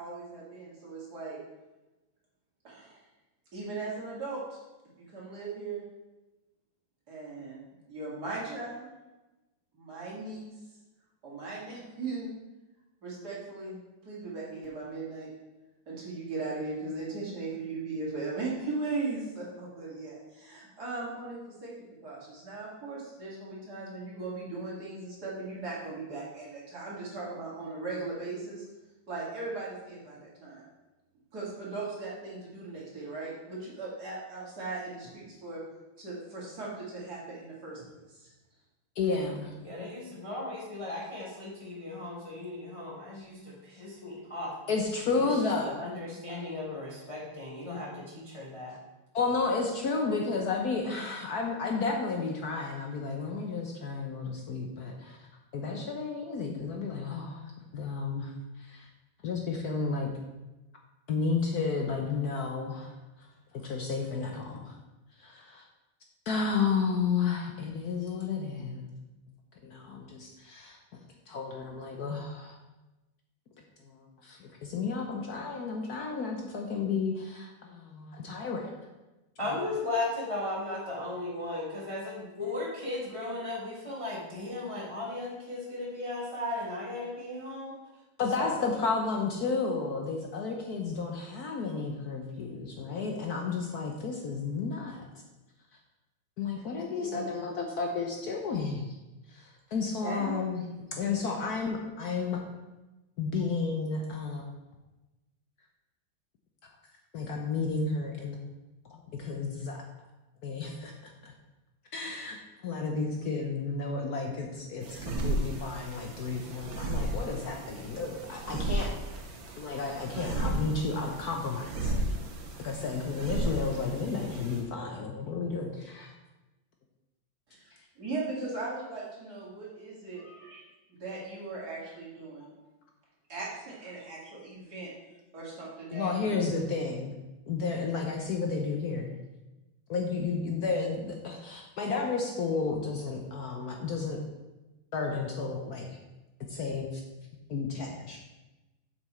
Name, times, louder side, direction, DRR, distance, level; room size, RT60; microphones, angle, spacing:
voice 1, 0.0-1.4 2.6-3.0 3.5-4.6 5.1-5.8 7.1-8.9 9.7-10.5 11.2-12.3 13.0-15.3 15.9-21.7 22.0-28.6 29.1-30.6 31.3-35.6 36.0-38.3 96.9-97.3 100.0-100.3 100.7-101.0 127.5-132.5 133.3-134.9 135.3-136.5, right 3 dB, 55° right, -6 dB, 2.8 m, -38 dB
voice 2, 39.0-39.6 44.7-45.8 49.1-55.2 55.5-57.4 57.7-58.3 58.6-58.9 59.2-60.1 61.1-62.9 63.5-64.8 65.2-65.6 66.3-68.9 69.6-70.8 71.3-72.6 73.8-73.9 74.2-78.7 88.2-95.0 96.4-98.9 99.3-100.6 100.9-102.4 103.2-104.4 107.1-108.4 108.9-109.8 110.4-111.3 111.9-118.9 119.6-121.9 122.6-126.1 130.2-130.4 135.9-137.2 137.5-139.2 139.9-144.2 144.9-146.0 146.5-146.9 147.5-148.2, left 4 dB, 60° left, 2 dB, 1.2 m, -32 dB
voice 3, 39.6-44.6 45.1-48.8 79.4-87.8 88.4-88.7, left 2 dB, 20° left, -4 dB, 0.9 m, -36 dB
sound 1, 114.8-124.6, right 1 dB, 80° right, 1.8 m, -34 dB
7.3 x 6.0 x 4.3 m, 1.1 s
omnidirectional pair, 2.1 m